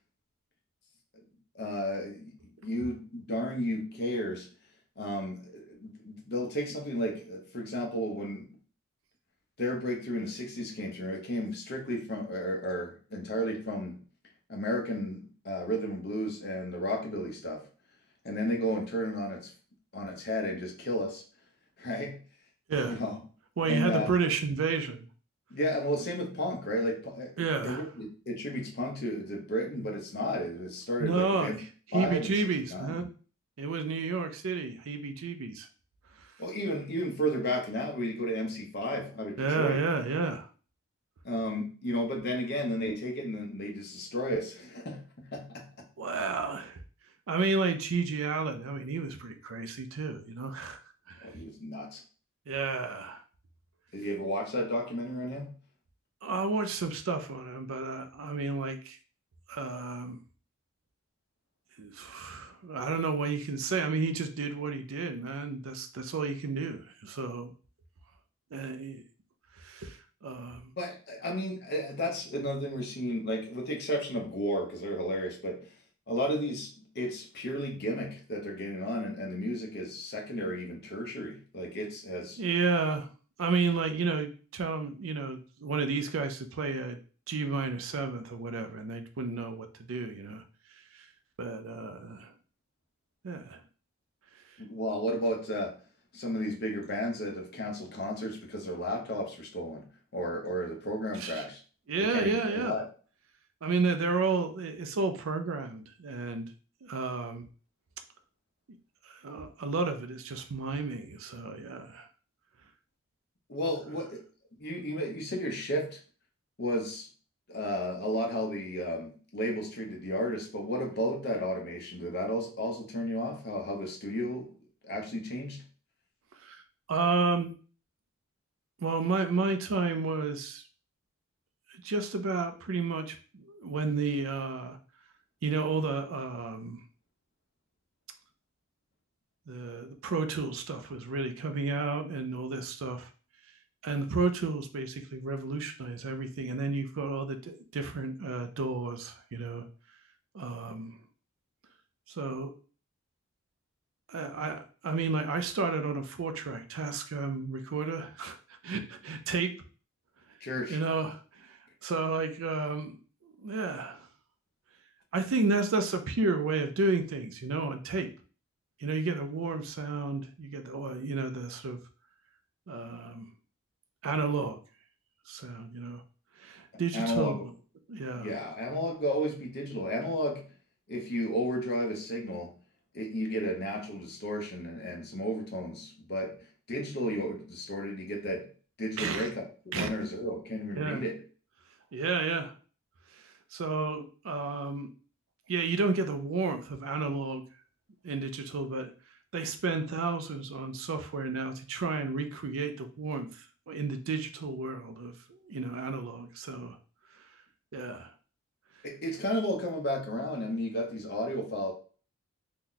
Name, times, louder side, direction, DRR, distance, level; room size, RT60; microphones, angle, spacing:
voice 1, 1.5-2.3 2.6-4.5 5.0-8.4 9.6-14.0 14.5-17.6 18.2-19.5 19.9-21.2 21.8-22.2 22.8-23.2 23.7-24.3 25.5-31.6 31.9-32.3 32.7-33.0 36.4-39.8 41.2-45.7 51.2-52.0 53.9-55.5 70.8-75.7 76.1-82.4 94.6-95.8 96.1-99.8 100.1-101.6 102.0-102.9 113.5-114.2 114.6-116.0 116.6-117.1 117.5-124.5 124.8-125.6 160.4-160.8 176.9-177.4 178.1-180.4 180.9-182.5 182.9-186.3 186.7-188.5 188.8-191.2 208.8-211.7, equal, 50° left, 1 dB, 0.8 m, -33 dB
voice 2, 23.6-25.1 27.4-27.8 31.0-31.7 31.9-33.1 33.6-35.7 36.2-36.3 39.4-40.5 46.0-46.8 47.3-50.8 51.1-51.3 52.5-53.2 56.2-59.0 59.5-60.2 61.8-67.5 68.5-69.0 69.6-70.7 82.4-83.1 83.4-87.0 87.3-90.4 91.4-92.3 93.2-93.6 101.1-101.5 101.9-102.8 103.6-106.5 106.8-107.5 109.1-112.1 126.4-126.6 126.9-127.5 128.8-130.6 131.7-134.8 135.4-136.8 139.5-143.1 143.8-149.7 150.3-151.0 152.1-152.5 154.1-158.4 158.6-159.5 160.7-164.1 165.1-168.1 168.8-171.8 172.7-173.3 174.0-174.6 175.3-176.0 176.4-177.5 177.9-178.3 189.0-189.3 189.7-189.9 190.7-191.0 191.9-192.5 193.5-194.9 195.5-197.4 198.0-198.9 199.3-206.8 207.7-208.1, right 4 dB, 75° right, 7 dB, 0.5 m, -32 dB
2.8 x 2.2 x 3.8 m, 0.38 s
head